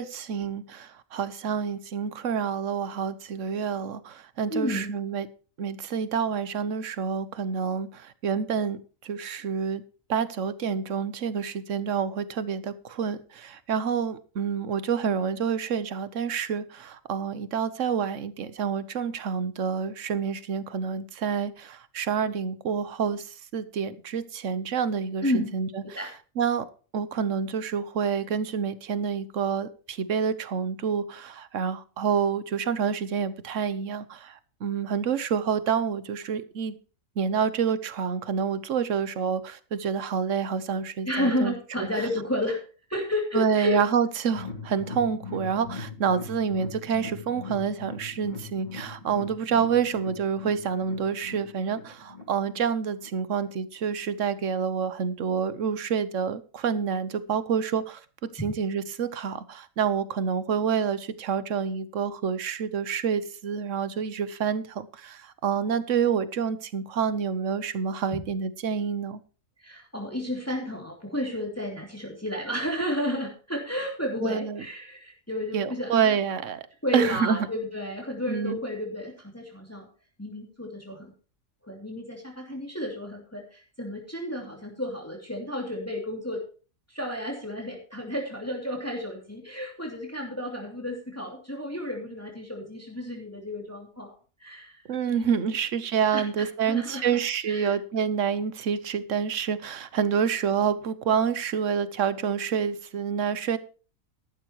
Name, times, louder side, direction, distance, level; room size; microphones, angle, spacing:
voice 1, 0.0-5.3 5.6-8.8 9.0-9.8 10.1-23.3 23.5-25.8 26.4-26.6 26.9-36.7 37.2-41.5 43.3-69.2 74.2-74.6 75.5-76.6 76.9-77.5 78.3-78.6 94.9-103.6, right 7 dB, 65° right, 1.2 m, -28 dB
voice 2, 4.5-4.9 25.2-25.5 25.8-26.1 41.0-42.6 42.9-43.8 58.4-58.5 68.1-68.2 69.6-76.2 76.8-79.9 80.2-81.1 81.6-86.4 86.9-94.1 94.4-95.3 96.1-97.2 97.5-97.8, left 1 dB, 10° left, 2.7 m, -32 dB
sound 1, 44.2-53.5 53.8-54.0 54.3-54.4, left 5 dB, 30° left, 4.0 m, -41 dB
13.5 x 12.0 x 3.0 m
omnidirectional pair, 1.4 m